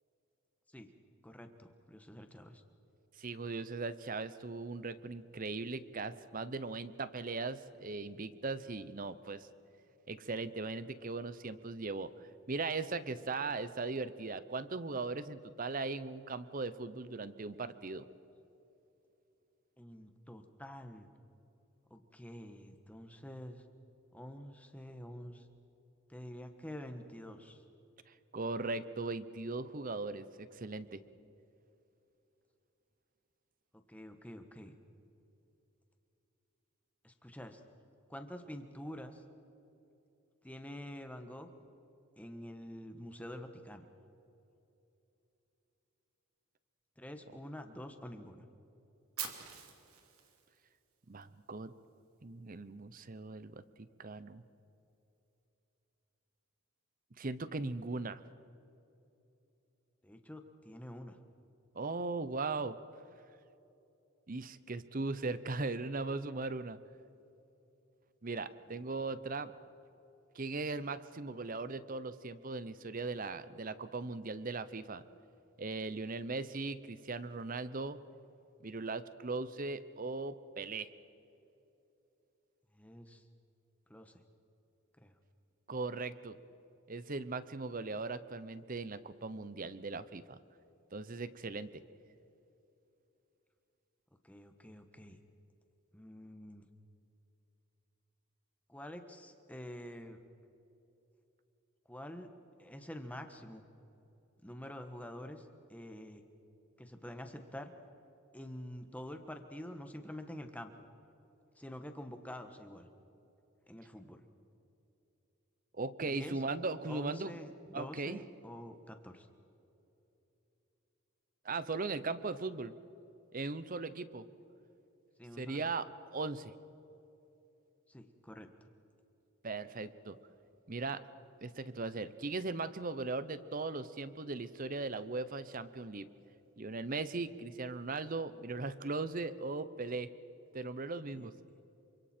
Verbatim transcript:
Sí, correcto, Julio César Chávez. Sí, Julio César Chávez tuvo un récord increíble, casi más de noventa peleas eh, invictas y no, pues excelente, imagínate qué buenos tiempos llevó. Mira esta que está, está divertida. ¿Cuántos jugadores en total hay en un campo de fútbol durante un partido? En total, ok, entonces, once, once, te diría que veintidós. Correcto, veintidós jugadores, excelente. Ok, ok, ok. Escucha esta. ¿Cuántas pinturas tiene Van Gogh en el Museo del Vaticano? ¿Tres, una, dos o ninguna? Van Gogh en el Museo del Vaticano. Siento que ninguna. De hecho, tiene una. Oh, wow. Y que estuvo cerca, era nada más sumar una. Mira, tengo otra. ¿Quién es el máximo goleador de todos los tiempos en la historia de la, de la Copa Mundial de la FIFA? Eh, ¿Lionel Messi, Cristiano Ronaldo, Miroslav Klose o Pelé? Es Close, creo. Correcto. Es el máximo goleador actualmente en la Copa Mundial de la FIFA. Entonces, excelente. Ok, ok, ok. Mm, ¿cuál, ex- eh, ¿cuál es el máximo número de jugadores eh, que se pueden aceptar en todo el partido, no simplemente en el campo, sino que convocados igual en el fútbol? Ok, ¿Diez, sumando, sumando. once, Ok. doce o catorce? Ah, solo en el campo de fútbol. En un solo equipo. Sí, en un solo equipo. Sería once. Sí, correcto. Perfecto. Mira, este que te voy a hacer. ¿Quién es el máximo goleador de todos los tiempos de la historia de la UEFA Champions League? ¿Lionel Messi, Cristiano Ronaldo, Miroslav Klose o Pelé? Te nombré los mismos.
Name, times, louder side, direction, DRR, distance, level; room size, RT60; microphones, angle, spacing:
voice 1, 1.2-2.6 19.8-21.1 21.9-23.6 24.1-25.5 26.1-27.6 33.7-34.7 37.0-37.6 38.1-39.2 40.4-41.5 42.2-43.8 47.0-48.4 60.0-61.2 68.7-68.8 82.7-83.2 83.9-84.2 85.0-85.1 94.2-95.2 95.9-96.7 98.7-100.2 101.9-102.3 102.6-103.7 104.4-106.2 106.8-107.7 108.3-110.8 111.5-112.9 113.7-114.3 116.0-116.4 116.9-119.3 125.2-125.6 127.9-128.5 141.1-141.3, equal, 5° left, 6 dB, 1.3 m, -47 dB
voice 2, 3.2-9.5 10.1-12.1 12.5-18.0 28.3-31.0 51.1-51.7 52.2-54.4 57.2-58.2 61.7-62.8 64.3-66.8 68.2-69.5 70.3-75.0 75.6-78.0 78.6-80.9 85.7-86.4 86.9-90.4 90.9-91.8 115.8-117.3 117.7-118.2 121.4-122.7 123.3-124.2 125.4-125.8 126.1-126.5 129.4-130.2 130.7-131.0 131.4-136.1 136.6-140.1 140.5-141.3, right 3 dB, 40° right, 14 dB, 0.8 m, -38 dB
Fire, 49.2-51.2, right 8 dB, 85° right, 2.7 m, -44 dB
28.0 x 25.0 x 4.4 m, 2.9 s
head